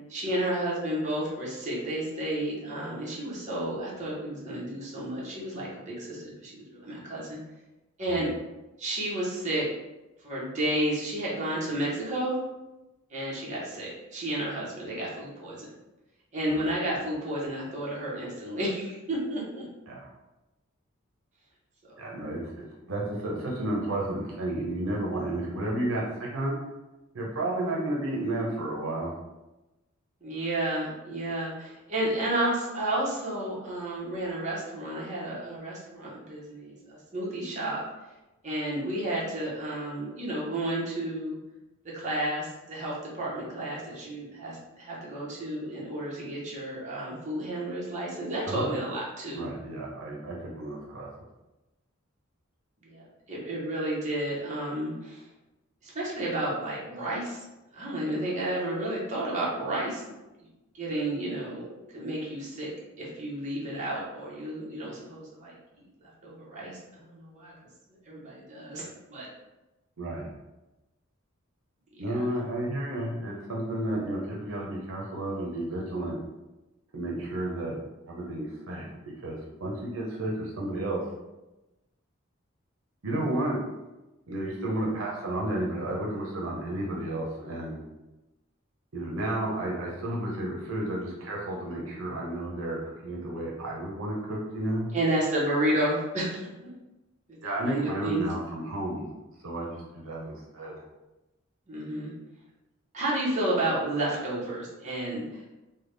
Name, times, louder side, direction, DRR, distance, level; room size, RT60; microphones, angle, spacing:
voice 1, 0.1-7.4 8.0-8.3 8.8-9.7 10.2-12.4 13.1-15.7 16.3-19.6 21.8-22.1 30.2-37.8 38.4-41.4 41.9-49.5 52.8-55.2 55.8-57.4 57.7-60.2 60.7-62.7 63.0-65.6 66.0-67.5 68.0-68.8 69.1-69.3 71.9-72.2 94.9-96.5 97.3-98.2 101.7-102.1 102.9-105.4, right 1 dB, 35° right, -6 dB, 1.0 m, -31 dB
voice 2, 22.0-22.5 22.8-26.5 27.1-29.1 48.5-48.7 49.3-51.1 70.0-70.3 72.0-76.2 76.9-77.8 78.1-78.9 79.2-81.0 83.0-83.6 84.3-87.8 88.9-94.9 97.4-99.0 99.4-100.8, right 1 dB, 80° right, -3 dB, 0.7 m, -32 dB
3.4 x 2.2 x 3.2 m, 1.0 s
head